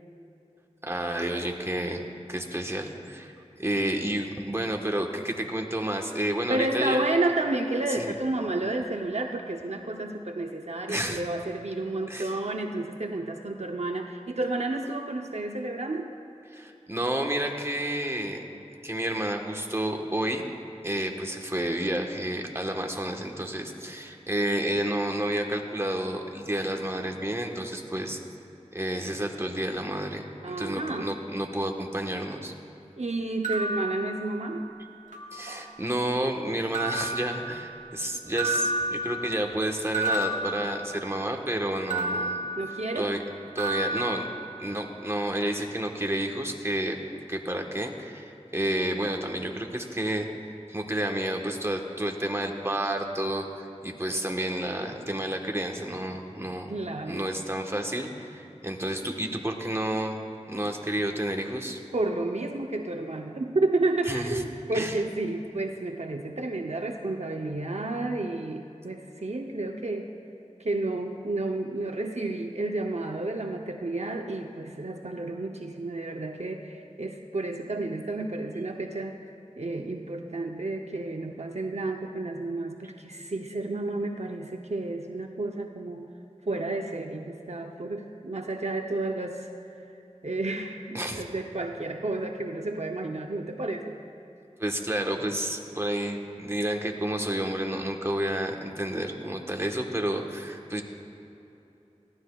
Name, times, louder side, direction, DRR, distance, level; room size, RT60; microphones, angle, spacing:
voice 1, 0.8-2.0 2.3-7.0 7.9-8.1 10.9-11.2 12.1-12.4 16.5-18.4 18.8-20.4 20.8-28.2 28.7-30.3 30.6-32.5 35.3-42.4 42.9-43.2 43.5-44.3 44.6-47.0 47.3-50.3 50.7-56.7 57.1-60.2 60.5-61.8 64.1-64.2 64.7-65.0 90.9-91.2 94.6-100.8, right 1 dB, 20° right, 2 dB, 1.3 m, -30 dB
voice 2, 6.5-16.1 30.4-31.1 33.0-34.6 35.5-35.7 42.6-43.1 56.7-57.2 61.9-70.1 70.6-79.2 79.6-86.1 86.5-89.5 89.8-89.9 90.2-94.0, right 2 dB, 60° right, 3 dB, 0.7 m, -31 dB
sound 1, 33.4-34.7 35.1-35.9 36.7-38.0 38.3-41.3 41.9-43.3 43.6-44.9, right 2 dB, 90° right, 1.4 m, -32 dB
22.0 x 15.5 x 2.4 m, 3.0 s
wide cardioid pair, 40°, 12 cm